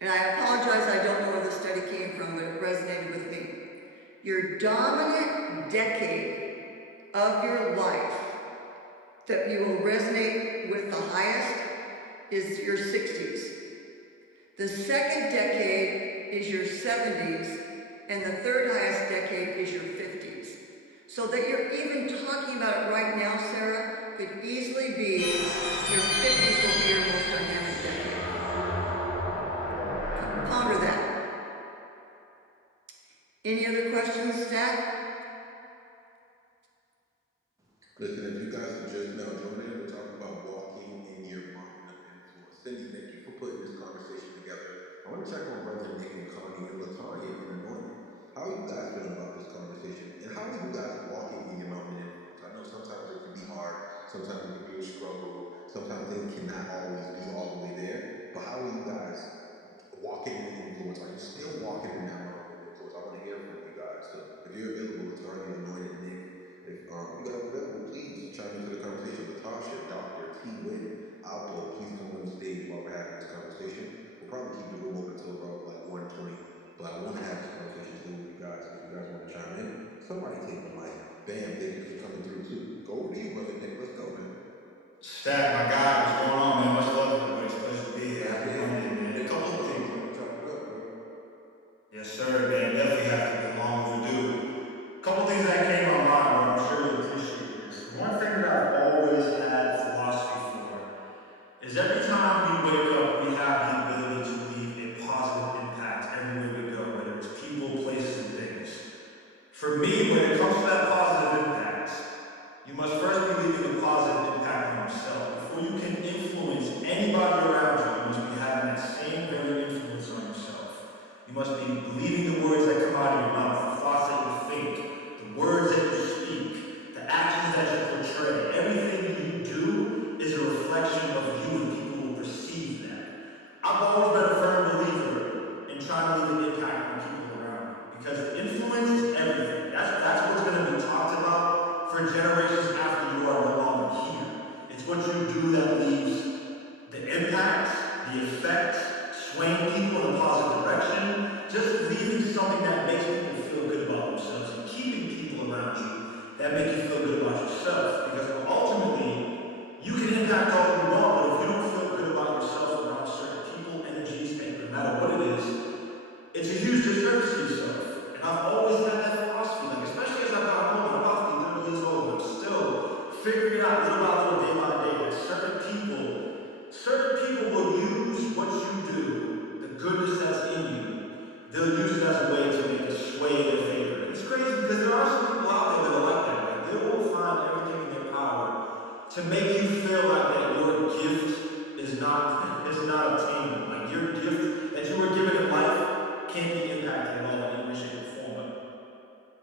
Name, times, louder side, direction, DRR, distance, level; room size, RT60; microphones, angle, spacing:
voice 1, 0.0-3.5 4.2-6.4 7.1-8.3 9.3-10.3 10.6-11.5 12.3-13.5 14.6-16.0 16.3-17.6 18.1-20.5 21.1-23.9 24.2-25.4 25.9-28.2 30.2-31.0 33.4-34.8, right 1 dB, 75° right, 0 dB, 0.5 m, -28 dB
sound 1, 25.2-30.9, left 1 dB, 50° left, 1.0 m, -29 dB
voice 2, 38.0-44.7 45.0-47.9 48.3-58.0 58.3-59.3 59.9-66.1 66.4-76.4 76.6-79.7 80.0-81.0 81.3-84.3 88.2-90.9, equal, 20° right, -5 dB, 0.6 m, -39 dB
voice 3, 85.0-89.8 91.9-94.3 95.0-100.8 101.6-108.8 109.5-112.0 112.6-120.8 121.3-135.2 135.7-137.7 138.0-141.5 141.9-144.3 144.7-146.2 146.9-159.2 159.8-165.8 166.3-176.1 176.7-179.3 179.6-181.0 181.5-188.5 189.1-191.4 191.8-195.8 196.3-198.4, equal, 90° left, -6 dB, 1.1 m, -27 dB
6.5 x 2.7 x 3.0 m, 2.9 s
head